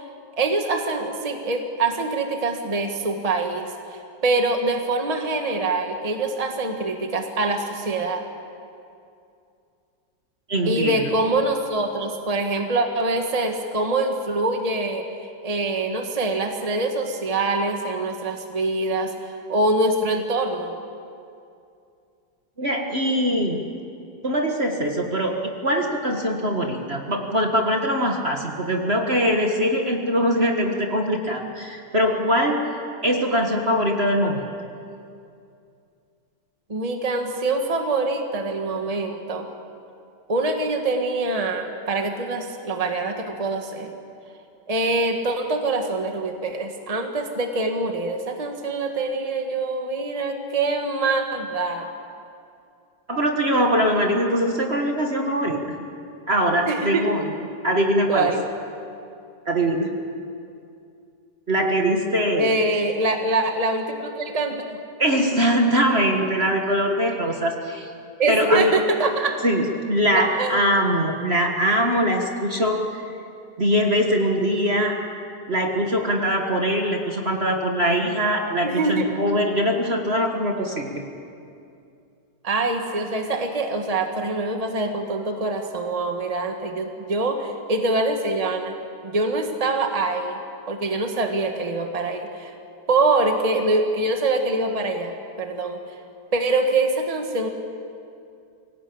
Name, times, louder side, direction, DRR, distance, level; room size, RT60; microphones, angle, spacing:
voice 1, 0.4-8.2 10.7-15.0 15.4-19.1 19.5-20.7 36.7-39.5 40.3-43.9 44.7-51.9 56.7-57.1 58.1-58.4 62.4-64.6 68.2-69.4 70.1-70.6 78.6-79.1 82.4-88.7 89.0-90.4 90.7-92.5 92.9-95.1 95.4-95.8 96.3-97.5, right 2 dB, 20° right, 3 dB, 1.7 m, -24 dB
voice 2, 10.5-11.1 22.6-23.7 24.2-32.6 33.0-34.5 53.1-55.8 56.3-57.2 57.6-58.3 59.5-59.9 61.5-62.5 65.0-67.9 68.3-68.7 69.4-73.0 73.6-75.0 75.5-81.1, equal, 35° right, 2 dB, 1.8 m, -22 dB
24.5 x 17.5 x 8.8 m, 2.5 s
omnidirectional pair, 1.9 m